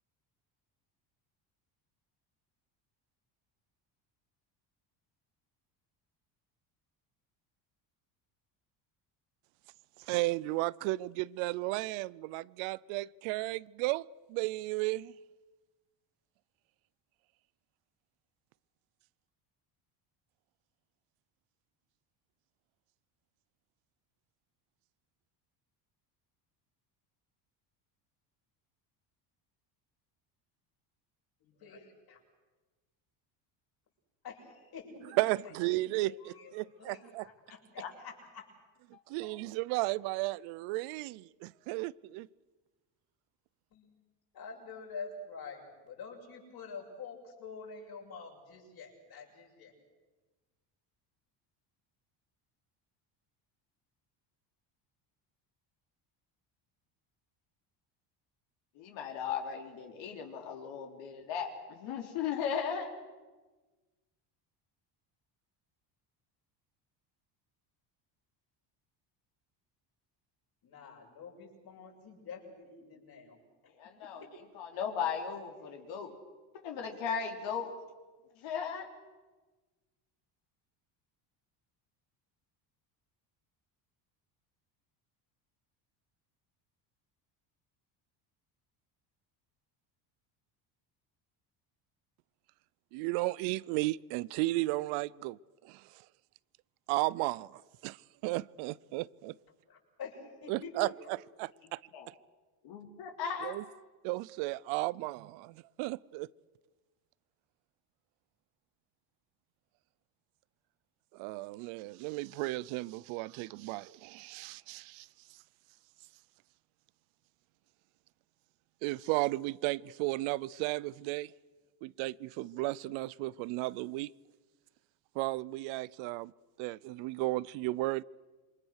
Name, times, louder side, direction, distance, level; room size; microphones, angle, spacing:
voice 1, 10.0-15.1 35.1-37.3 39.1-42.3 92.9-96.0 96.9-98.0 98.2-99.3 100.5-100.9 101.4-101.8 102.1-102.2 103.4-103.6 104.0-106.3 111.1-115.1 118.8-121.3 121.8-124.1 125.1-126.3 126.6-128.0, right 20 dB, 85° right, 0.7 m, -34 dB
voice 2, 31.4-32.2 34.2-37.0 37.5-38.4 43.7-43.9 44.3-49.7 70.6-73.4 74.2-74.3 99.7-100.7, left 5 dB, 50° left, 7.2 m, -47 dB
voice 3, 58.8-62.9 73.7-74.3 74.5-76.1 76.6-77.7 78.4-78.9 101.9-102.1 102.6-103.6, left 7 dB, 70° left, 3.7 m, -37 dB
27.5 x 24.5 x 6.6 m
cardioid pair, 130°, 47 cm